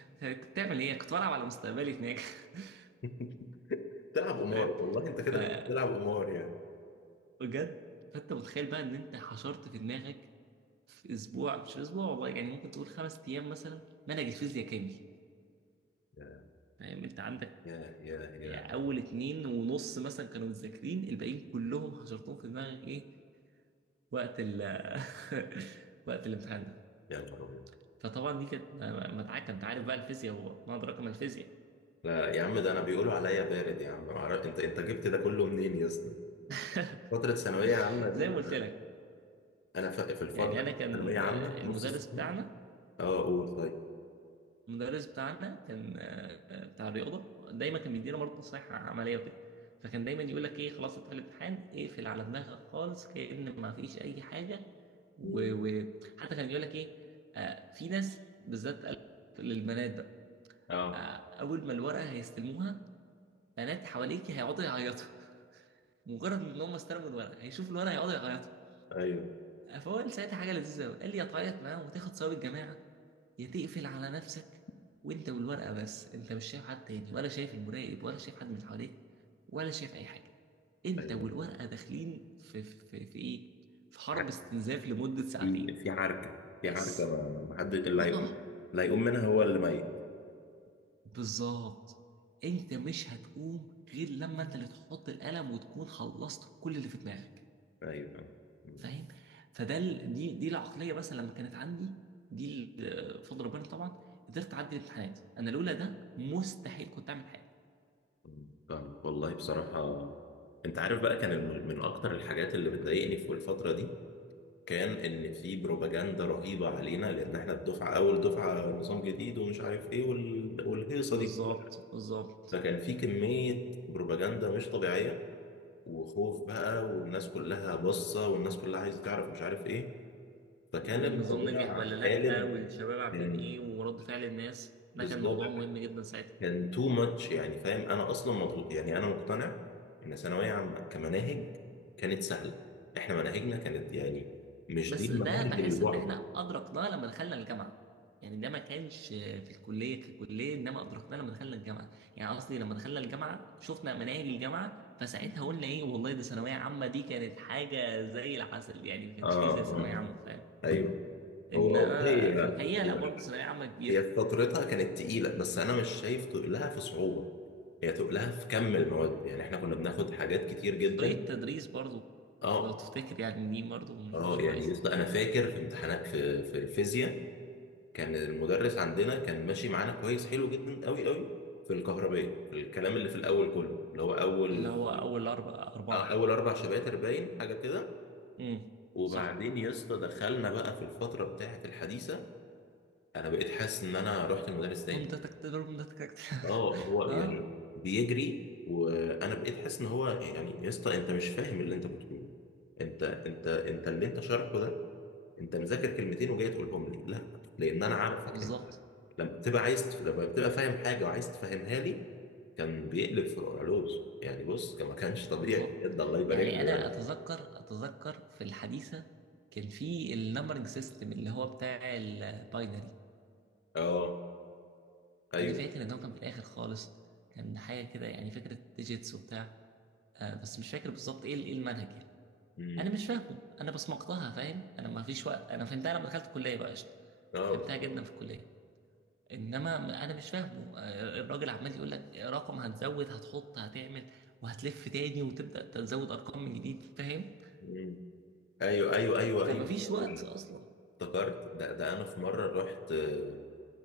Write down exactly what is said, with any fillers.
تعمل ايه؟ كنت بلعب على مستقبلي هناك. تلعب قمار والله، انت كده بتلعب قمار يعني. بجد. فانت متخيل بقى ان انت حشرت في دماغك في اسبوع، مش في اسبوع والله، يعني ممكن تقول خمس ايام مثلا منهج الفيزياء كامل. يا فاهم انت عندك؟ يا يا يعني يا اول اتنين ونص مثلا كانوا مذاكرين، الباقيين كلهم حشرتهم في دماغك ايه وقت ال وقت الامتحان ده. يا نهار ابيض. فطبعا دي كانت مدعكه، انت عارف بقى الفيزياء، هو ما ادراك ما الفيزياء. لا يا عم، ده انا بيقولوا عليا بارد يا عم، معرفش انت انت جبت ده كله منين يا اسطى؟ فترة ثانوية عامة دي زي ما قلت انا لك، انا ف- في يعني انا الفترة ثانوية كان عامة نص المدرس السنة. بتاعنا اه قول طيب. المدرس بتاعنا كان آه، بتاع الرياضه، دايما كان بيدينا برضه نصايح عمليه وكده. فكان دايما يقول لك ايه، خلاص انت في الامتحان اقفل على دماغك خالص كأن ما فيش اي حاجه. وحتى كان يقول لك ايه، آه في ناس بالذات للبنات بقى، آه اه اول ما الورقه هيستلموها بنات حواليك هيقعدوا يعيطوا. مجرد ان هم استلموا الورقه هيشوفوا الورقه هيقعدوا يعيطوا. ايوه. فهو قال ساعتها حاجه لذيذه قوي، قال لي يا تعيط معاهم وتاخد ثواب الجماعه، يا تقفل على نفسك وانت والورقه بس، انت مش شايف حد تاني، ولا شايف المراقب، ولا شايف حد من حواليك، ولا شايف اي حاجه. انت ايوه والورقه داخلين في في, في, في ايه، في حرب استنزاف لمده في في ساعتين عركة في عركة، بس. ما ما حد اللي هيقوم اه اللي هيقوم منها هو اللي ميت. بالظبط. انت مش هتقوم غير لما انت اللي تحط القلم وتكون خلصت كل اللي في دماغك. ايوه. فاهم؟ فده ال- دي دي العقليه مثلا لما كانت عندي، دي ال- بفضل ربنا طبعا قدرت اعدي الامتحانات. انا لولا ده مستحيل كنت اعمل حاجه. فاهم والله بصراحة. انت عارف بقى، كان من من اكتر الحاجات اللي بتضايقني في الفترة دي كان ان في بروباجندا رهيبة علينا، لان احنا الدفعة اول دفعة نظام جديد ومش عارف ايه وال- والهيصة دي كلها. بالظبط بالظبط. فكان في كمية بروباجندا مش طبيعية، وخوف بقى، والناس كلها باصة، والناس كلها عايزة تعرف مش عارف ايه. فكان والنظام نجح الموضوع ولا لا، قالب. والشباب عاملين ايه، كان ورد فعل الناس، ده كان موضوع بالظبط، مهم جدا ساعتها. كان تو ماتش يعني. فاهم، انا اصلا مضغوط يعني. انا مقتنع ان ثانويه عامه كمناهج كانت سهله. احنا مناهجنا كانت يعني مش دي بس ده المناهج بحس ان البعبع. احنا ادركناه لما دخلنا الجامعه. يعني ده ما كانش في الكليه ككليه، انما ادركناه لما دخلنا الجامعه. يعني قصدي لما دخلنا الجامعه شفنا مناهج الجامعه، فساعتها قلنا ايه، والله ده ثانويه عامه دي كانت حاجه زي العسل، يعني ما كانش فيه اه زي ثانويه اه عامه، فاهم؟ ايوه. هو انما في والله الحقيقه لا، برضه هي ثانويه عامه كبيره. هي فترتها كانت تقيله، بس انا مش شايف تقلها في صعوبه، هي تقلها في كم المواد. يعني احنا كنا بناخد حاجات كتير في طريقه جدا. التدريس برضه، لو اه تفتكر يعني دي برضه اه مش يعني كويسه. يسطا، انا فاكر في امتحانات في في الفيزياء كان المدرس عندنا كان ماشي معانا كويس، حلو جدا قوي قوي. في الكهربائي، في الكلام اللي في الاول كله، اللي هو اللي اول هو اول اربع آه، اول اربعه. اربع شباتر باين حاجه كده. امم صح. وبعدين يا اسطى دخلنا بقى في الفتره بتاعت الحديثه. انا بقيت حاسس ان انا رحت المدرس قوم ده تاني. تك ضرب ده تك. اه هو يعني اه بيجري، وانا بقيت حاسس ان هو يعني يا اسطى انت مش فاهم اللي انت بتقوله. انت انت انت اللي انت شارحه ده، انت مذاكر كلمتين وجاي تقولهم لي؟ لا، لان انا عارفك انت. بالظبط. لما بتبقى عايز تف- لما بتبقى فاهم حاجه وعايز تفهمها لي، كان بيقلب في العلوز. يعني بص، كان ما كانش طبيعي بالظبط. بجد، الله يبارك يعني له انا يعني. اتذكر اتذكر في الحديثه كان في النمبرنج سيستم اللي هو بتاع الباينري. اه انا ايوه فاكر ان هو كان في الاخر خالص، كان حاجه كده يعني فكره ديجيتس وبتاع. آه بس مش فاكر بالظبط ايه ايه المنهج يعني. انا مش امم فاهمه، انا بصمجتها، فاهم؟ انا ما فيش وقت، انا فهمتها لما دخلت الكليه بقى قشطه. فهمتها اه جدا في الكليه. انما م- انا مش فاهمه. آه، الراجل عمال يقول لك رقم هتزود هتحط هتعمل وهتلف تاني وتبدا تزود ارقام من جديد، فاهم؟ امم ايوه ايوه ايوه فما ايوه. فيش وقت اصلا. افتكرت ده ده انا في مره رحت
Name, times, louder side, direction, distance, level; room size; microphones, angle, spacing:
voice 1, 0.0-2.9 4.5-4.7 5.3-5.6 7.4-7.8 8.1-10.2 10.9-15.0 16.8-17.6 18.4-23.0 24.1-26.8 28.0-31.5 36.5-37.0 37.7-38.8 40.3-42.5 44.7-49.4 49.8-54.7 55.2-56.9 57.3-58.2 58.4-59.0 59.4-60.1 60.9-62.8 63.6-65.6 66.1-68.5 69.7-72.8 73.4-74.5 75.0-78.9 79.5-80.2 80.8-83.4 83.9-85.7 86.6-87.0 88.0-88.3 91.1-91.8 92.4-97.3 98.8-102.0 102.3-104.0 104.3-107.4 121.1-122.5 130.8-136.3 144.9-147.7 148.2-160.4 161.5-164.0 171.0-172.1 172.6-174.6 184.5-186.1 188.4-188.7 189.1-189.3 194.9-197.4 208.3-208.7 215.4-215.7 216.3-219.1 219.5-222.9 225.4-226.9 227.3-229.5 230.2-232.0 232.8-236.9 237.5-238.5 239.3-247.3 249.5-250.7, right 5 dB, 60° right, 0.3 m, -38 dB
voice 2, 4.1-6.5 16.2-16.4 17.6-18.6 27.1-27.6 32.0-36.2 37.1-38.6 39.7-40.6 40.9-42.3 43.0-43.8 55.2-55.5 60.7-61.0 68.9-69.3 81.0-81.2 84.1-84.2 85.4-86.3 86.6-88.2 88.7-89.9 97.8-98.3 98.6-98.8 108.2-110.1 110.6-113.9 114.7-121.3 122.5-125.2 125.9-129.9 130.7-132.7 133.1-133.5 135.0-135.5 136.4-139.6 140.0-141.5 142.0-142.6 142.9-144.3 144.7-146.2 155.2-155.5 159.2-160.0 160.6-161.0 161.5-162.6 162.8-163.0 163.9-167.3 167.8-171.2 172.4-172.8 174.1-177.2 177.9-181.3 181.7-184.7 185.9-187.9 189.0-192.2 193.1-195.1 196.4-197.5 197.8-198.4 198.7-202.3 202.8-204.8 205.4-207.3 207.6-208.5 209.2-212.0 212.6-216.8 223.7-224.2 225.3-225.6 232.6-232.9 237.3-237.9 247.6-248.0 248.6-249.6 250.0-250.2 251.0-253.4, left 3 dB, 70° left, 0.5 m, -33 dB
9.6 x 8.6 x 5.0 m
head